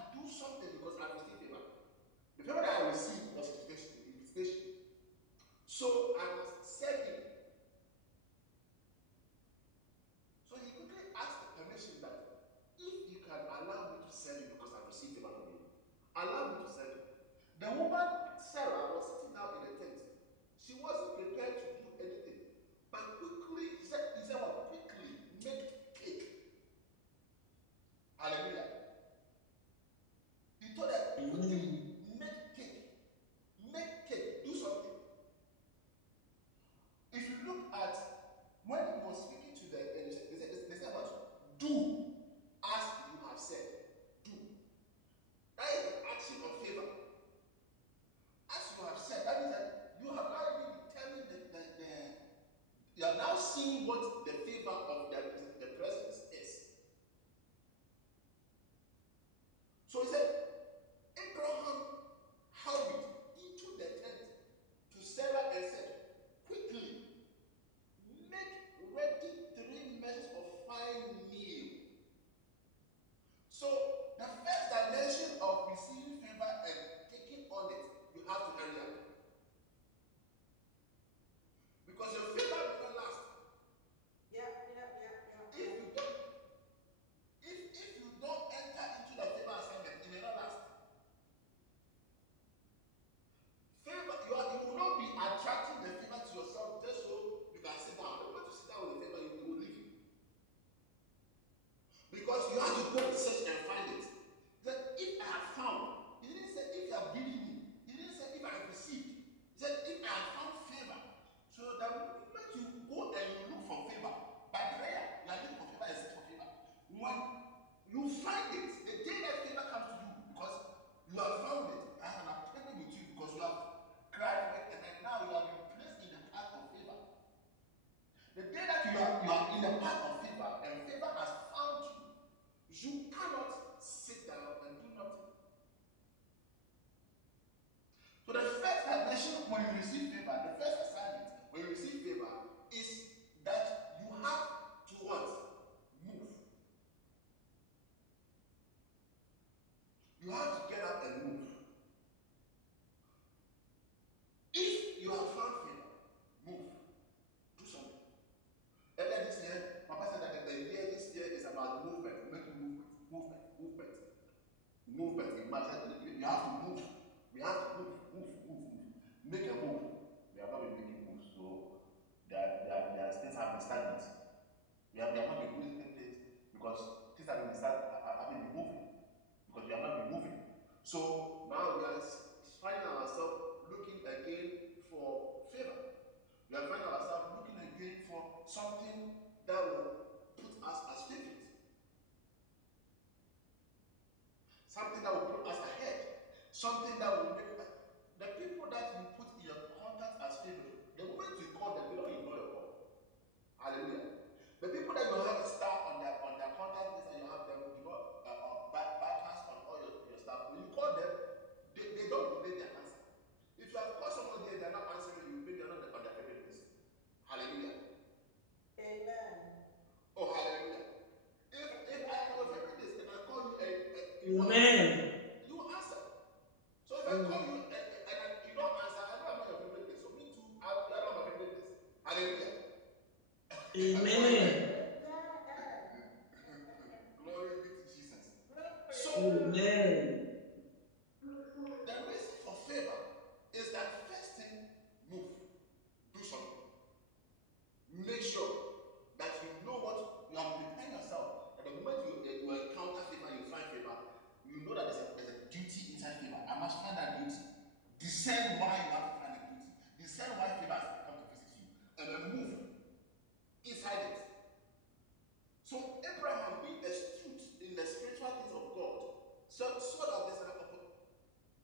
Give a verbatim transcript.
do something because I received favor. The favor that I received was invitation. So I must serve him. So he quickly asked the permission that if you can allow me to serve you because I received favor from you, allow me to serve you. The woman, Sarah, was sitting down in the tent. She wasn't prepared to do anything. But quickly, he said, he said what? Quickly make cake. Hallelujah. He told her, quickly make cake. Make cake. Do something. If you look at when he was speaking to them, they said, they said what? Do as you have said. Do. That is an action of favor. As you have said, that means that you have already determined the, the, the you are now seeing what the favor of the, the presence is. So he said, Abraham hurried into the tent to Sarah and said, quickly, make ready three measures of fine meal. So the first dimension of receiving favor and taking on it, you have to hurry up. Because your favor will not last. Yeah, yeah, yeah, yeah. If you don't, if, if you don't enter into the favor assignment, it will not last. Favor, you, are, you will not be attracting the favor to yourself just so you can sit down. If you want to sit down with the favor, you will leave you. Because you have to go and search and find it. That if I have found, he didn't say if you have given me. He didn't say if I have received. He said if I have found favor. So the moment you go and you look for favor, by prayer, you are looking for favor and search for favor. When you find it, the day that favor comes to you, because you have found it, I have an appointment with you because you have cried for it, and then now you have been placed in the path of favor. The day that you are, you are in the path of favor, and favor has found you, you cannot sit down and do nothing. So the first dimension when you receive favor, the first assignment when you receive favor is that you have to what? Move. You have to get up and move. If you have found favor, move. Do something. Earlier this year, Papa said that the year this year is about movement, making movement, movement, movement. Movement. You have to move. We have to move, move, move, move. Make a move. We have not been making moves, so there, there, there are things have been stagnant. We have, we have not been moving things because things have been stagnant, have been moving because we have not been moving. So now we are finding ourselves looking again for favor. We are finding ourselves looking again for something that will put us as favorites. Something that will put us ahead. Something that will make the people that you put in your contact as favorite, the moment you call them, they don't ignore your call. Hallelujah. The people that you have a star on their on their contact list and you have them, you know, uh, by, bypass on all your, your stuff. When you call them, they, they don't delay their answer. If you have called someone here, they're not answering you, maybe they're not on their favorite list. Hallelujah. Amen. Oh, hallelujah. If if I have a favorite list and I call you a, a Amen. You answer. So if I call you and, and you don't answer, I know I'm not your favorite list. So me too, I don't have my favorite list. Hallelujah. Amen. Glory be to Jesus. So Amen. The reason for favor is that first thing, move. Do something. Make sure that you know what you have prepared yourself. At the moment you, you encounter favor, you find favor, you know that there's a, there's a duty inside favor. I must find that duty. Discern why you have to find a duty. Discern why favor has come to visit you. And then move inside it. So Abraham, being astute in the spiritual things of God, so saw that there's an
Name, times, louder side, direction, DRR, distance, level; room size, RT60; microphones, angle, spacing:
voice 1, 0.0-1.6 2.4-4.6 5.7-7.2 10.5-12.1 12.8-15.6 16.1-17.0 17.5-18.1 18.4-19.9 20.6-22.4 22.9-25.5 25.9-26.1 28.2-28.6 30.6-31.7 32.0-32.7 33.6-34.9 37.1-38.0 38.6-41.0 41.4-41.9 42.6-43.6 44.2-44.4 45.6-46.9 48.5-49.6 49.9-52.1 53.0-56.6 59.9-60.2 61.2-61.9 62.5-63.0 63.4-64.2 64.9-65.8 66.4-66.9 68.0-68.5 68.8-71.7 73.5-73.8 74.2-76.8 77.1-77.8 78.1-78.9 81.9-83.2 85.5-86.1 87.4-90.5 93.8-97.2 97.6-99.8 101.9-103.9 104.6-105.8 106.2-107.6 107.9-109.0 109.5-111.0 111.5-114.1 114.5-116.5 116.9-117.2 117.9-120.6 121.1-123.5 124.1-126.9 128.2-132.1 132.7-135.1 138.0-141.3 141.5-142.4 142.7-143.0 143.3-144.4 144.9-145.4 145.9-146.3 150.2-151.5 154.5-155.8 156.4-156.6 157.6-157.9 159.0-159.6 159.9-162.7 163.1-163.2 163.6-163.9 164.9-166.9 167.3-168.8 169.2-169.8 170.3-171.6 172.3-174.1 174.9-176.1 176.5-176.9 177.2-178.8 179.5-180.3 180.8-181.2 181.4-183.3 183.6-184.5 184.8-185.2 185.5-185.7 186.5-189.1 189.5-189.8 190.4-191.3 194.5-195.9 196.3-197.7 198.2-200.7 200.9-202.6 203.6-204.0 204.4-208.0 208.2-211.1 211.6-212.8 213.6-216.5 217.3-217.7 220.2-220.8 221.5-224.6 225.4-226.0 226.9-231.6 232.0-232.5 233.5-234.6 235.9-236.0 236.3-238.2 238.9-239.2 241.9-243.0 243.5-244.6 245.0-245.3 246.1-246.4 247.9-248.5 249.2-249.9 250.3-251.3 251.6-254.0 254.4-257.4 257.9-261.7 262.0-262.6 263.6-264.1 265.7-269.0 269.5-270.8, right 2 dB, 60° right, -4 dB, 1.7 m, -42 dB
voice 2, 31.2-31.8 224.2-225.0 227.1-227.3 233.7-234.6 239.2-240.2 241.2-242.1, left 2 dB, 50° left, -2 dB, 0.9 m, -31 dB
voice 3, 84.3-85.7 218.8-219.6 221.9-222.6 234.7-236.0 236.4-237.0 238.4-239.9, left 1 dB, 65° left, -4 dB, 2.0 m, -47 dB
8.2 x 7.0 x 2.2 m, 1.3 s
omnidirectional pair, 1.4 m